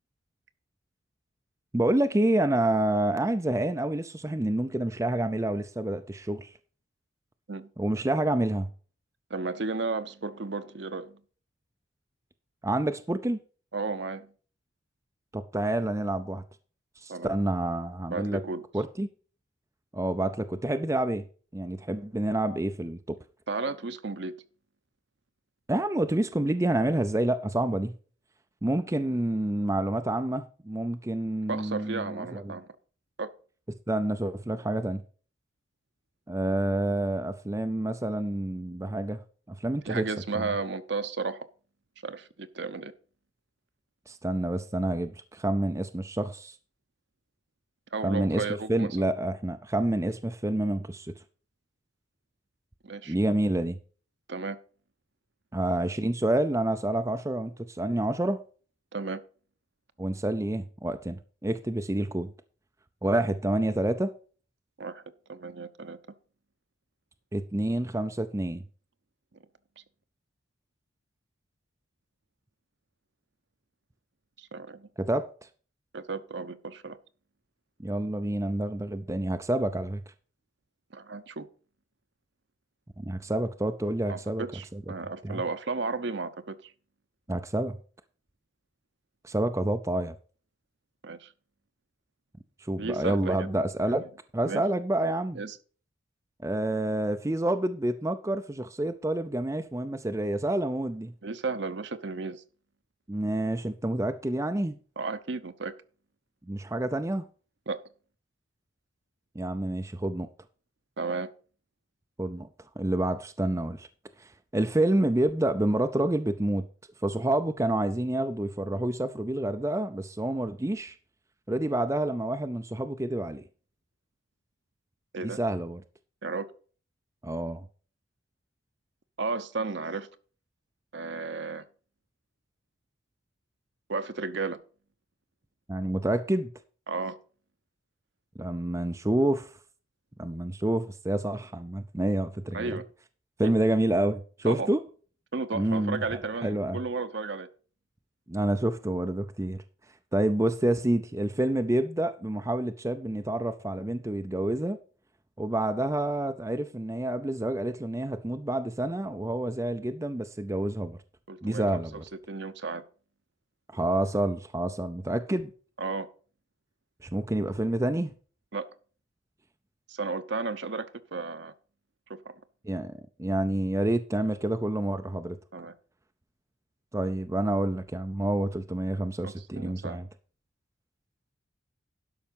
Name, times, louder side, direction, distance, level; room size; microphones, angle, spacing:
voice 1, 1.7-6.5 7.8-8.7 12.6-13.4 15.3-16.4 17.0-18.4 18.7-19.1 19.9-21.2 21.5-23.2 25.7-28.0 28.6-32.6 33.9-35.0 36.3-39.2 39.5-40.0 40.3-40.5 44.1-46.6 48.0-51.1 53.1-53.8 55.5-58.4 60.0-62.3 63.0-64.1 67.3-68.6 75.0-75.3 77.8-80.0 83.0-84.4 84.7-84.8 85.2-85.4 87.3-87.8 89.2-90.1 92.6-94.0 94.3-95.4 96.4-101.1 103.1-104.8 106.5-107.2 109.4-110.3 112.2-112.5 112.8-113.9 114.2-116.6 117.0-120.9 121.5-123.4 125.2-125.8 127.2-127.6 135.7-136.5 138.4-139.5 140.2-142.8 143.4-144.8 145.5-146.0 146.4-146.8 148.3-149.6 150.1-154.8 155.4-161.0 161.4-162.0 163.7-165.5 167.0-168.1 172.6-175.4 176.9-180.1, right 1 dB, 15° right, 0.5 m, -28 dB
voice 2, 9.3-11.2 13.7-14.3 17.1-17.3 18.1-18.6 23.5-24.3 31.5-32.7 33.2-33.3 39.8-41.5 42.0-42.9 47.9-49.0 52.8-53.2 54.3-54.6 58.9-59.2 64.8-65.0 65.3-66.0 74.4-74.9 75.9-77.0 80.9-81.5 84.0-86.7 91.0-91.3 92.8-93.6 93.8-94.0 94.4-94.6 95.3-95.6 101.2-102.4 105.0-105.7 107.7-107.8 111.0-111.3 125.1-125.4 126.2-126.5 129.2-130.1 130.9-131.6 133.9-134.6 136.9-137.2 142.5-142.8 143.4-143.5 144.4-144.7 145.3-147.5 161.3-161.6 161.9-162.0 162.3-162.8 165.8-166.1 168.5-168.7 169.9-171.5 172.1-172.3 175.5-175.7 179.2-180.0, right 4 dB, 55° right, 0.8 m, -33 dB
12.0 x 5.6 x 5.3 m
head